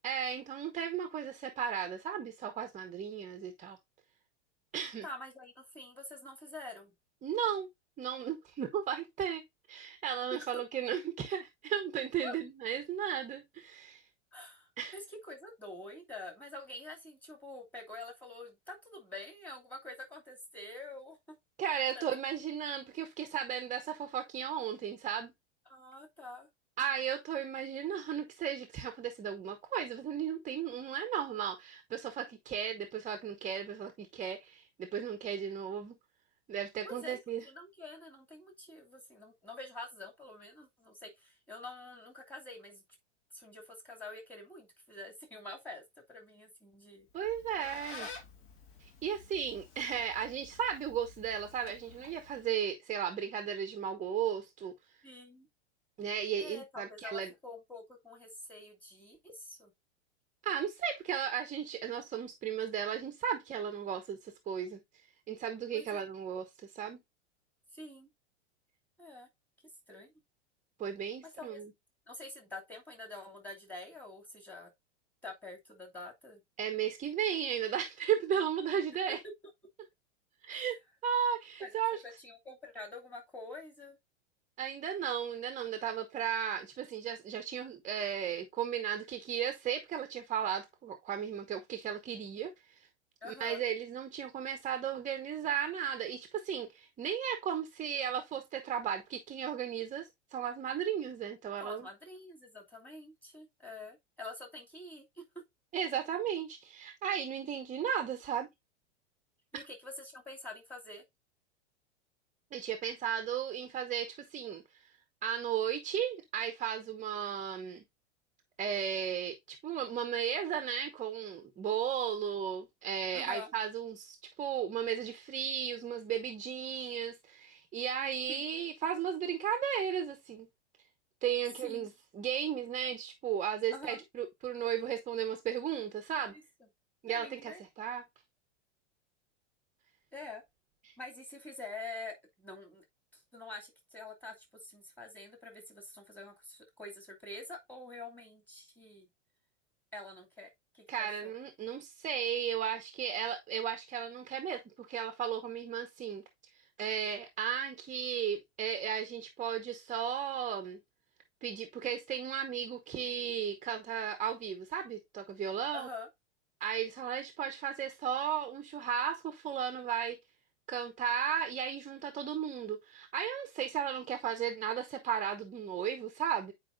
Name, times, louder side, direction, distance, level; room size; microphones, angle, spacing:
voice 1, 0.0-3.8 4.7-5.1 7.2-7.7 8.0-9.4 9.7-14.0 14.8-15.0 21.6-25.3 26.8-35.9 36.5-37.4 47.1-48.1 48.8-54.7 56.0-57.3 60.4-64.8 65.3-67.0 70.8-71.7 76.6-79.2 80.4-80.8 81.0-82.0 84.6-92.5 93.2-101.9 105.7-108.5 112.5-114.6 115.2-117.8 118.6-130.5 131.2-136.3 137.0-138.0 140.8-140.9 150.9-156.2 156.8-160.8 161.4-165.9 166.6-170.2 170.7-176.5, right 9 dB, 20° right, 1.0 m, -35 dB
voice 2, 5.0-6.9 12.2-12.4 14.3-21.2 21.9-22.0 25.7-26.5 36.8-42.8 43.3-45.8 46.1-47.1 48.0-48.1 55.0-55.5 56.4-59.7 65.7-66.1 67.7-68.1 69.0-69.3 69.9-70.1 71.2-71.6 72.1-74.7 75.2-76.4 80.5-80.7 81.6-84.0 93.2-93.6 101.6-105.2 109.5-111.0 123.1-123.5 128.3-128.4 131.6-131.9 133.7-134.0 136.3-136.4 137.1-137.6 140.1-140.4 141.0-142.8 143.1-149.1 149.9-150.5 150.7-151.3 165.7-166.1, left 2 dB, 5° left, 2.7 m, -47 dB
Squeak, 47.1-52.6, left 4 dB, 40° left, 1.9 m, -51 dB
9.8 x 4.8 x 2.6 m
hypercardioid pair, 110°, 35 cm